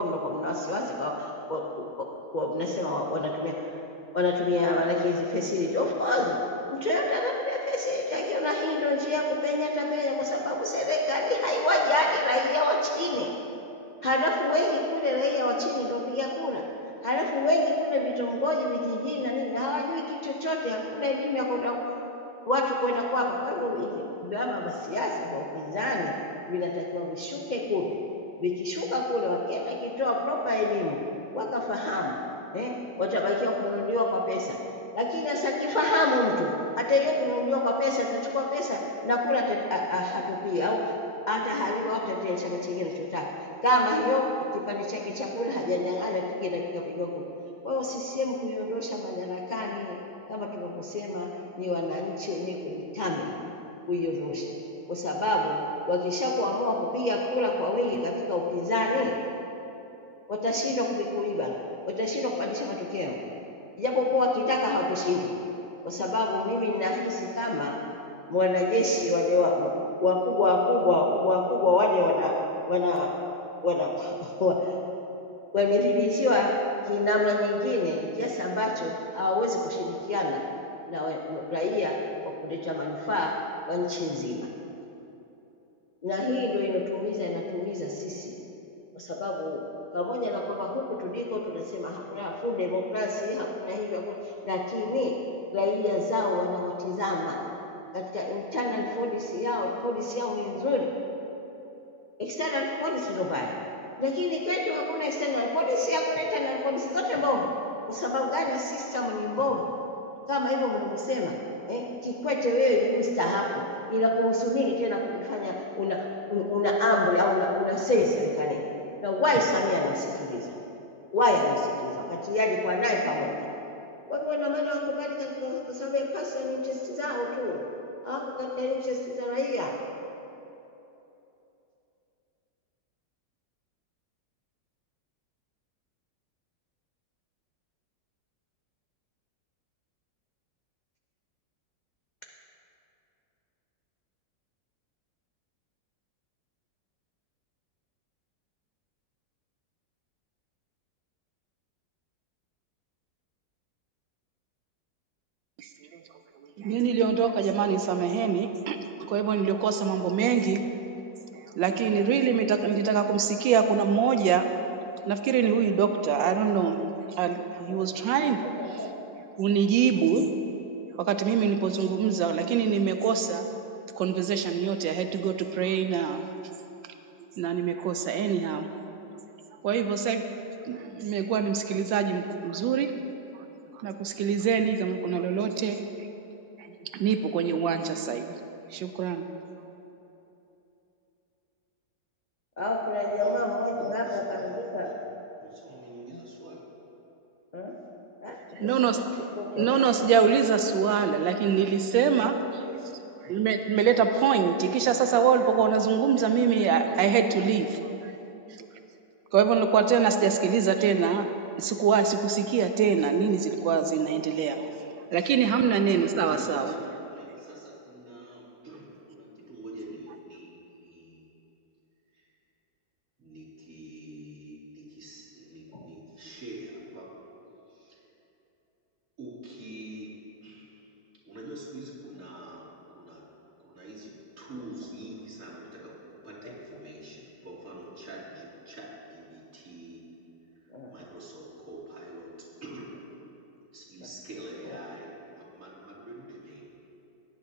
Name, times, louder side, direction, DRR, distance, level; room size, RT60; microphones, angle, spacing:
voice 1, 0.0-2.1 2.3-3.7 4.1-6.4 6.7-13.3 14.0-16.6 17.0-21.9 22.5-26.1 26.5-28.0 28.4-31.0 31.3-32.1 32.5-34.6 34.9-40.9 41.3-43.3 43.6-47.2 47.6-50.0 50.3-51.3 51.6-53.3 53.9-54.5 54.9-55.6 55.9-59.2 60.3-61.5 61.8-63.2 63.8-65.3 65.8-67.7 68.3-69.7 70.0-72.4 72.7-73.1 73.6-74.7 75.5-76.6 76.8-80.4 80.9-82.0 82.2-83.3 83.7-84.5 86.0-88.3 88.9-89.6 89.9-95.1 95.5-97.4 97.9-100.9 102.2-103.5 104.0-107.5 107.9-109.7 110.3-111.4 111.7-113.6 113.9-118.6 119.0-120.5 121.1-123.4 124.1-127.6 128.0-129.7 161.7-161.8 167.7-167.9 168.4-168.9 192.6-194.9 196.1-196.2 197.5-197.7 198.2-198.7 199.4-200.1 240.7-240.9, left 2 dB, 80° left, -1 dB, 0.4 m, -27 dB
voice 2, 156.6-160.6 161.3-164.5 165.0-166.8 167.2-168.4 169.4-170.3 171.0-173.4 174.0-176.2 177.4-178.7 179.0-179.1 179.6-180.2 180.6-182.9 183.7-186.1 186.9-188.3 188.7-189.2 198.6-199.0 199.4-202.8 203.3-208.1 209.3-211.3 211.5-214.6 215.1-216.7, right 7 dB, 85° right, 7 dB, 1.3 m, -24 dB
voice 3, 193.8-195.0 195.4-196.6 199.6-199.8 202.8-202.9 203.2-203.4 203.7-204.0 214.5-214.7 216.3-221.3 222.1-222.3 223.2-227.1 227.7-228.1 229.2-230.1 230.4-230.9 231.2-233.2 233.6-240.0 240.6-242.9 243.7-246.7, right 1 dB, 45° right, -8 dB, 3.0 m, -45 dB
17.5 x 10.0 x 2.8 m, 3.0 s
omnidirectional pair, 1.9 m